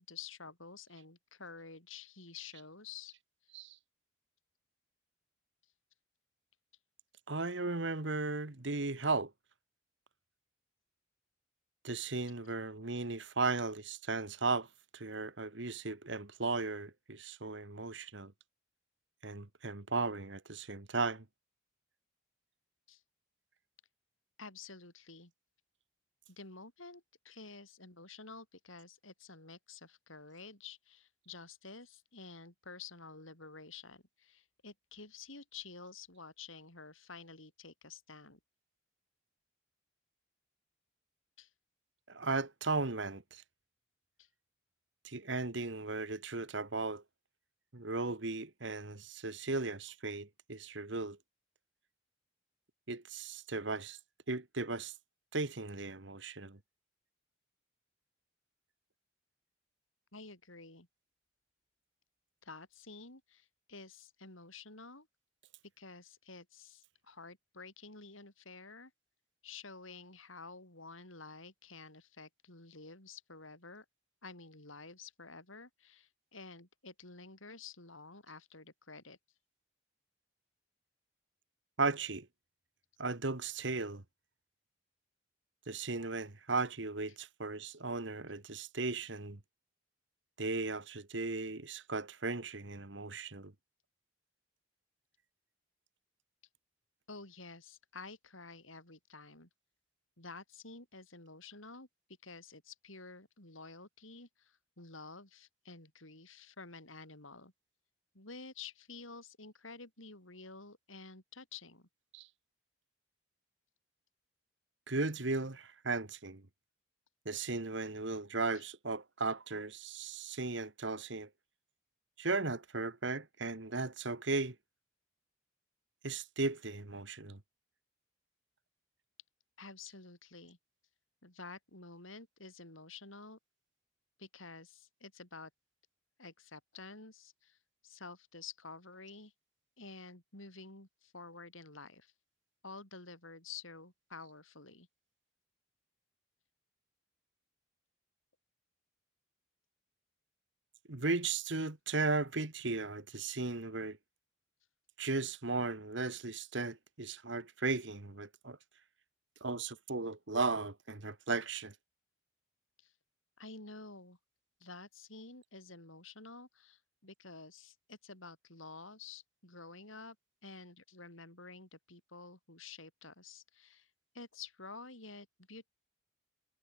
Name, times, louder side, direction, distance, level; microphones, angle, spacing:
voice 1, 0.0-3.1 22.9-23.0 24.4-25.3 26.3-38.4 41.4-41.5 44.2-44.3 60.1-60.9 62.4-65.1 65.8-68.9 69.4-73.9 74.2-79.2 97.1-99.5 100.2-101.9 102.2-107.5 108.1-111.9 129.6-130.6 131.2-133.4 134.2-135.5 136.2-137.6 137.8-139.3 139.8-142.1 142.6-144.9 162.8-162.9 163.4-164.2 164.6-170.2 170.4-173.9 174.1-175.7, left 4 dB, 90° left, 7.7 m, -50 dB
voice 2, 7.3-9.3 11.8-14.7 14.9-18.3 19.2-21.2 42.1-43.4 45.0-47.0 47.7-51.2 52.9-54.0 54.3-54.9 55.3-56.6 81.8-82.3 83.0-84.0 85.7-89.4 90.4-93.5 112.1-112.3 114.9-116.4 117.2-121.3 122.2-124.5 126.0-127.4 150.9-154.0 155.0-158.6 159.4-161.7, right 3 dB, 65° right, 1.6 m, -36 dB
head